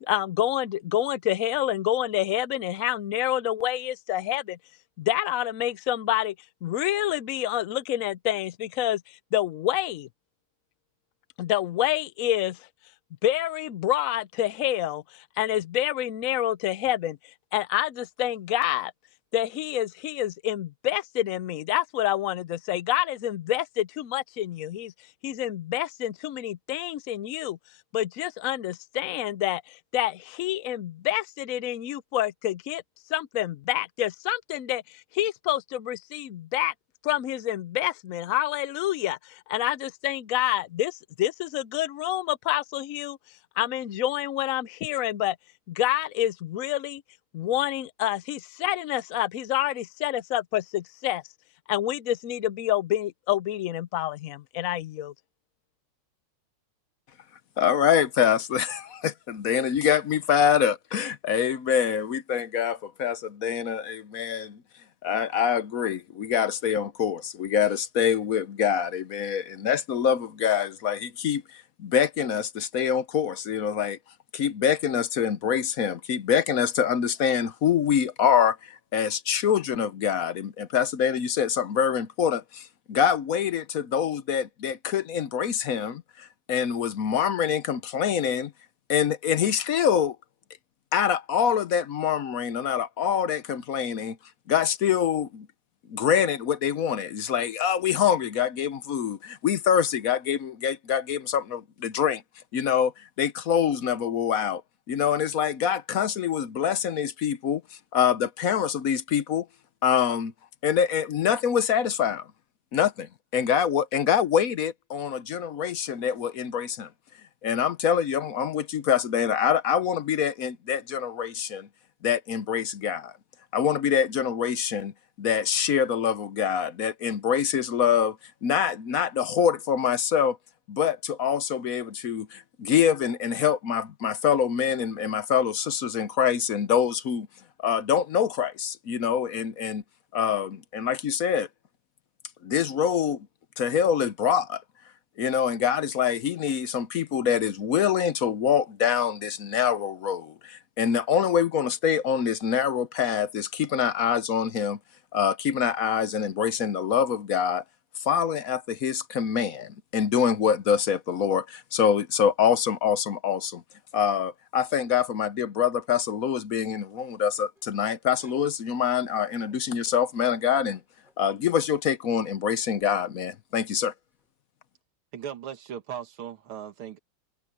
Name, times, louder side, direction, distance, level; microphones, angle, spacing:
voice 1, 0.0-4.6 5.0-6.4 6.6-10.1 11.4-12.6 13.2-17.2 17.5-18.9 19.3-24.9 25.2-27.6 27.9-32.8 33.1-36.7 37.0-43.2 43.6-45.4 45.7-47.0 47.3-51.2 51.7-55.1, left 13 dB, 85° left, 0.7 m, -27 dB
voice 2, 57.6-64.6 65.0-74.0 74.3-88.5 88.9-90.2 90.9-94.2 94.5-95.5 95.9-102.2 102.5-104.6 104.9-107.6 107.9-109.5 109.8-110.3 110.6-112.3 112.7-116.9 117.4-121.7 122.0-123.1 123.5-128.2 128.4-130.4 130.7-137.3 137.6-139.8 140.1-141.5 142.4-143.3 143.6-144.6 145.2-154.8 155.1-157.6 158.0-163.6 163.9-170.8 171.2-173.9, left 8 dB, 60° left, 0.9 m, -25 dB
sound 1, 167.6-169.6 169.9-171.2 171.7-172.2 174.2-174.3, equal, ahead, 4.0 m, -60 dB
voice 3, 175.1-177.0, right 9 dB, 75° right, 2.5 m, -38 dB
omnidirectional pair, 2.4 m